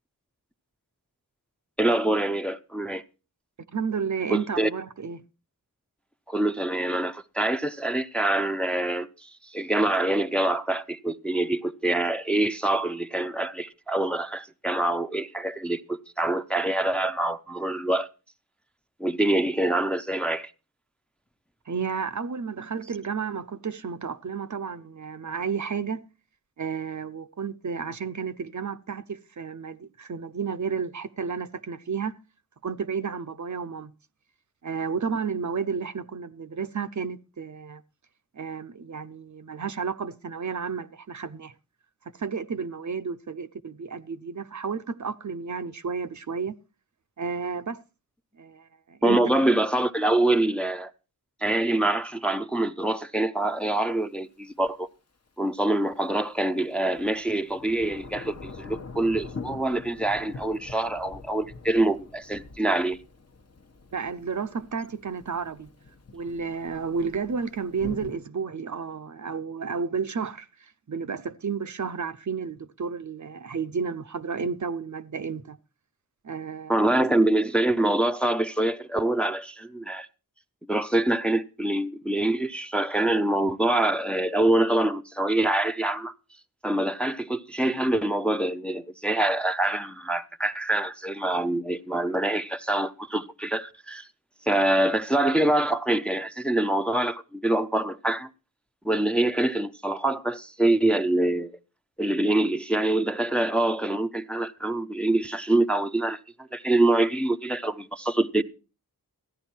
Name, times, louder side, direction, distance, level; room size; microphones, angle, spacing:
voice 1, 1.8-3.0 4.3-4.7 6.3-18.1 19.0-20.5 49.0-50.9 51.4-54.9 55.4-63.0 76.7-80.1 80.7-86.1 86.6-94.1 94.5-98.3 98.8-101.5 102.0-106.2 106.5-108.4, right 1 dB, 5° left, 0.6 m, -25 dB
voice 2, 3.7-5.2 21.7-26.0 26.6-32.1 32.6-33.9 34.6-37.8 38.3-41.5 42.0-46.5 47.2-47.8 48.4-49.4 63.9-65.7 66.1-75.6 76.2-76.9, right 5 dB, 50° right, 0.6 m, -32 dB
Thunder / Rain, 53.4-53.5 56.4-68.1, left 4 dB, 40° left, 1.0 m, -44 dB
14.0 x 10.0 x 4.4 m
wide cardioid pair, 95°, 37 cm